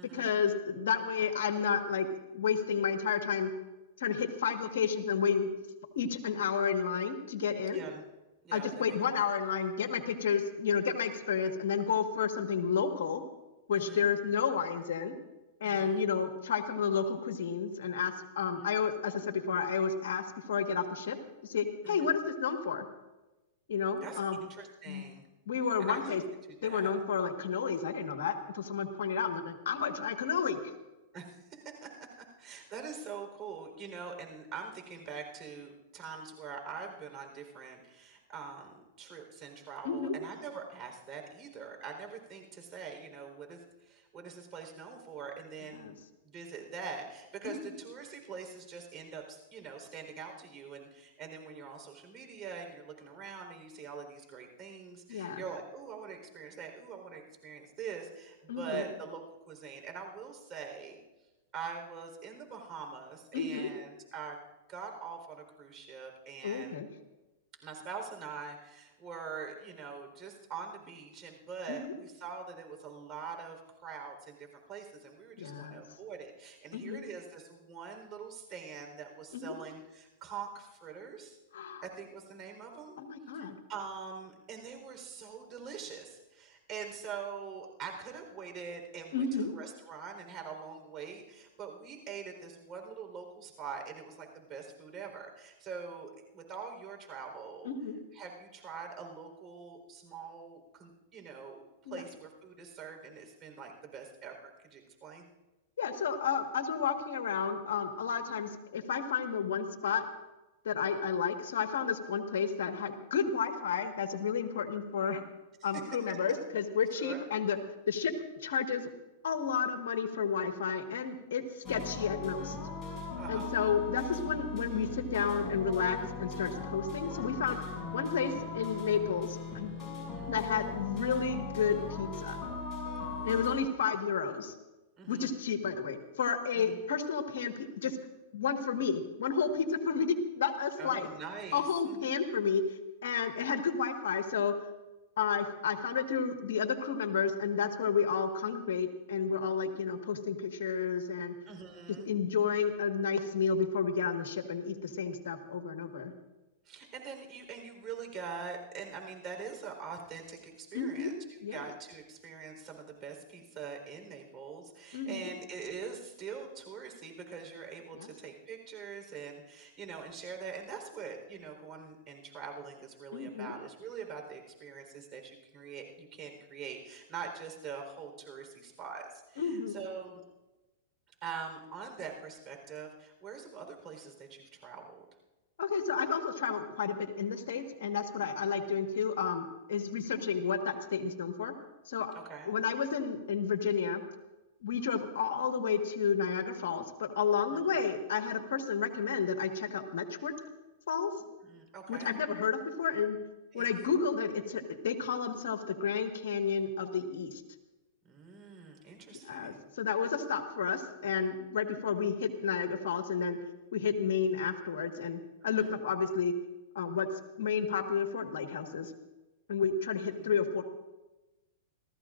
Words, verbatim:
because that way I'm not like wasting my entire time trying to hit five locations and waiting each an hour in line to get in. Yeah. Yeah, I just wait one hour in line, get my pictures, you know, get my experience, and then go for something local, which there's no lines in, and, you know, try some of the local cuisines and ask, um, I always, as I said before, I always ask before I get off the ship to say, hey, what is this known for? You know? That's um, interesting. We were and one place, they were known for like cannolis. I didn't know that until someone pointed out, and I'm like, I'm going to try cannoli. That is so cool, you know, and I'm thinking back to times where I've been on different um, trips and travel, mm-hmm. and I never asked that either. I never think to say, you know, what is what is this place known for, and then yes. visit that, because mm-hmm. the touristy places just end up, you know, standing out to you, and and then when you're on social media and you're looking around and you see all of these great things, yeah. you're like, oh, I want to experience that. Oh, I want to experience this, mm-hmm. but the local cuisine. And I will say, I was in the Bahamas, mm-hmm. and I got off on a cruise ship, and mm-hmm. my spouse and I were, you know, just on the beach, and but mm-hmm. we saw that it was a lot of crowds in different places, and we were just yes. going to avoid it. And mm-hmm. here it is, this one little stand that was mm-hmm. selling conch fritters, I think was the name of them. Oh my God. Um, and they were so delicious. And so I could have waited and went mm-hmm. to the restaurant and had a long wait, but we ate at this one little local spot, and it was like the best food ever. So with all your travel, mm-hmm. have you tried a local small, you know, place yeah. where food is served and it's been like the best ever? Could you explain? Yeah, so uh, as we're walking around, um, a lot of times if I find the one spot that I, I like, so I found this one place that had good Wi-Fi. That's really important for um, crew members, because we're cheap, sure. and the, the ship charges a lot of money for Wi-Fi, and it's sketchy at most. Wow. And so that's just when, when we sit down and relax and start toasting. So we found one place in Naples that had really good pizza. And it was only five euros, mm-hmm. which is cheap, by the way, for a personal pan pizza, just one for me, one whole pizza for me, not a slice, oh, nice. a whole pan for me. And it had good Wi-Fi, so I I found it through the other crew members, and that's where we all congregate, and we're all like, you know, posting pictures and mm-hmm. just enjoying a nice meal before we get on the ship and eat the same stuff over and over. And then you and you really got, and I mean, that is an authentic experience. Mm-hmm. You yeah. got to experience some of the best pizza in Naples, mm-hmm. and it is still touristy because you're able yeah. to take pictures and, you know, and share that. And that's what, you know, going and traveling is really mm-hmm. about. It's really about the experiences that you can create, you can create, not just the whole touristy spots. Mm-hmm. So um, on that perspective, where are some other places that you've traveled? Okay, so I've also traveled quite a bit in the States, and that's what I, I like doing too, um, is researching what that state is known for. So okay. when I was in, in Virginia, we drove all the way to Niagara Falls, but along the way, I had a person recommend that I check out Letchworth Falls, okay. which I've never heard of before, and when I Googled it, it's a, they call themselves the Grand Canyon of the East. Mm, interesting. Uh, so that was a stop for us, and right before we hit Niagara Falls, and then we hit Maine afterwards, and I looked up obviously uh, what's Maine popular for, lighthouses, and we try to hit three or four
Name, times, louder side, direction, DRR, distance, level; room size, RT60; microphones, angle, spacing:
voice 1, 0.1-2.1 2.3-3.5 4.0-5.5 5.9-7.8 8.5-13.2 13.7-15.1 15.6-21.2 21.4-22.8 23.7-24.4 24.8-25.0 25.5-26.2 26.6-30.6 39.8-40.1 45.8-45.9 47.4-47.7 55.1-55.4 58.5-58.8 63.3-63.7 66.4-66.9 71.7-71.9 75.4-75.8 76.7-77.0 79.3-79.5 81.5-81.8 83.0-83.5 89.1-89.5 97.6-98.0 101.8-102.0 105.8-110.0 110.6-115.2 115.6-117.6 117.9-118.1 118.4-118.9 119.2-122.6 123.3-127.6 127.9-129.7 130.3-132.4 133.2-134.5 135.1-137.5 137.8-138.0 138.3-141.1 141.5-142.6 143.0-144.5 145.2-151.3 152.0-156.1 160.7-161.1 161.4-161.6 164.9-165.3 167.9-168.1 173.1-173.5 179.4-179.7 185.6-191.5 191.9-192.1 192.5-194.0 194.6-200.3 200.9-201.1 201.9-203.2 203.5-207.4 209.1-213.4 213.7-216.3 216.7-217.1 217.4-218.9 219.5-220.6, left 7 dB, 85° left, 7 dB, 1.5 m, -31 dB
voice 2, 7.7-8.0 8.4-9.2 13.7-14.1 15.6-16.0 18.5-18.7 21.8-22.1 24.0-25.3 25.8-26.2 26.5-26.9 31.1-31.9 32.4-45.9 46.2-61.0 61.5-64.4 64.7-66.8 67.6-81.4 81.8-83.0 83.3-97.7 98.1-105.3 114.6-114.7 115.6-115.7 116.1-116.2 117.0-117.2 123.2-123.5 130.0-130.3 133.0-133.7 135.0-135.3 136.5-136.8 140.8-142.2 151.5-152.1 156.7-180.2 181.2-185.1 188.5-188.6 192.1-192.5 197.5-197.7 201.4-202.1 203.5-203.9 208.0-209.6 215.4-215.7 220.1-220.3, right 6 dB, 30° right, 3 dB, 4.1 m, -44 dB
sound 1, 121.6-133.6, left 3 dB, 20° left, 6.5 m, -39 dB
30.0 x 14.0 x 2.5 m, 1.1 s
hypercardioid pair, 130°, 0 cm